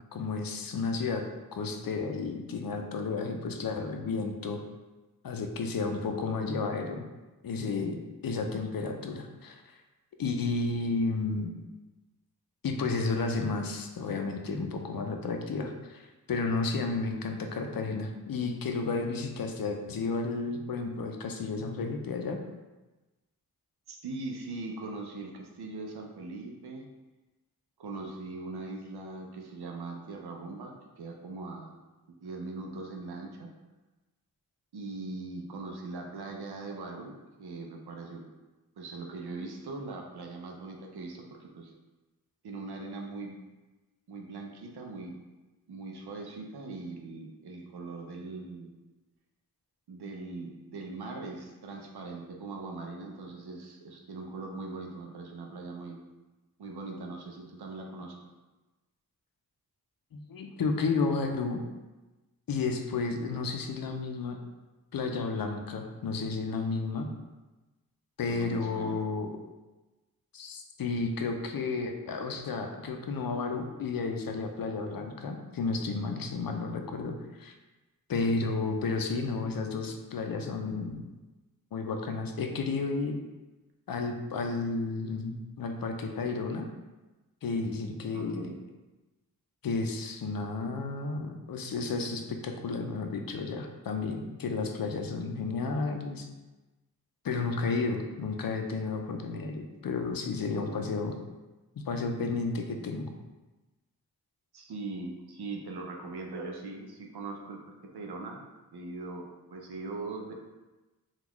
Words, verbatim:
Como es una ciudad costera y tiene alto oleaje, pues claro, el viento hace que sea un poco más llevadero ese, esa temperatura. Y, y pues eso la hace más, obviamente, un poco más atractiva. Pero no, sí, a mí me encanta Cartagena. ¿Y qué lugares visitaste? ¿Has ido al, por ejemplo, al Castillo de San Felipe allá? Sí, sí, conocí el castillo de San Felipe, conocí una isla que se llama Tierra Bomba, que queda como a diez minutos en lancha, y conocí la playa de Barú, que me pareció, pues de lo que yo he visto, la playa más bonita que he visto, porque pues tiene una arena muy, muy blanquita, muy, muy suavecita, y el, el color del, del, del mar es transparente como agua marina, entonces es, es- tiene un color muy bonito, me parece una playa muy, muy bonita, no sé si tú también la conozcas. Y creo que yo Barú y después, no sé si es la misma, Playa Blanca, no sé si es la misma, No me suena. pero sí, creo que, ah, o sea, creo que uno va a Barú y de ahí sale a Playa Blanca, si no estoy mal, si mal no recuerdo. Pero, pero sí, no, esas dos playas son muy bacanas. He querido ir al, al, al Parque Tayrona, que dicen que, que es una, o sea, es espectacular, mejor dicho, ya también, que las playas son geniales, pero nunca he ido, nunca he tenido la oportunidad de ir, pero sí sería un paseo, un paseo pendiente que tengo. Sí, sí, te lo recomiendo. Yo sí, sí conozco el Parque Tayrona. He ido, pues he ido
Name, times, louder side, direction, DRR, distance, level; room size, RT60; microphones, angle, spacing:
voice 1, 0.1-1.2 1.5-4.6 5.2-7.0 7.4-9.8 10.2-11.5 12.6-22.4 60.1-61.6 62.5-64.4 64.9-67.1 68.2-69.3 70.3-77.5 78.1-81.1 81.7-83.2 83.9-86.7 87.4-88.5 89.6-96.3 97.2-101.2 101.8-103.1, left 4 dB, 65° left, 4 dB, 0.5 m, -32 dB
voice 2, 23.9-26.9 27.8-31.8 32.1-33.5 34.7-38.3 38.8-41.7 42.4-43.4 44.1-45.2 45.7-48.7 49.9-56.0 56.6-58.2 68.3-69.0 88.1-88.6 104.5-108.4 108.7-110.3, right 3 dB, 80° right, 1 dB, 0.5 m, -40 dB
3.7 x 2.3 x 2.9 m, 1.1 s
wide cardioid pair, 55°, 38 cm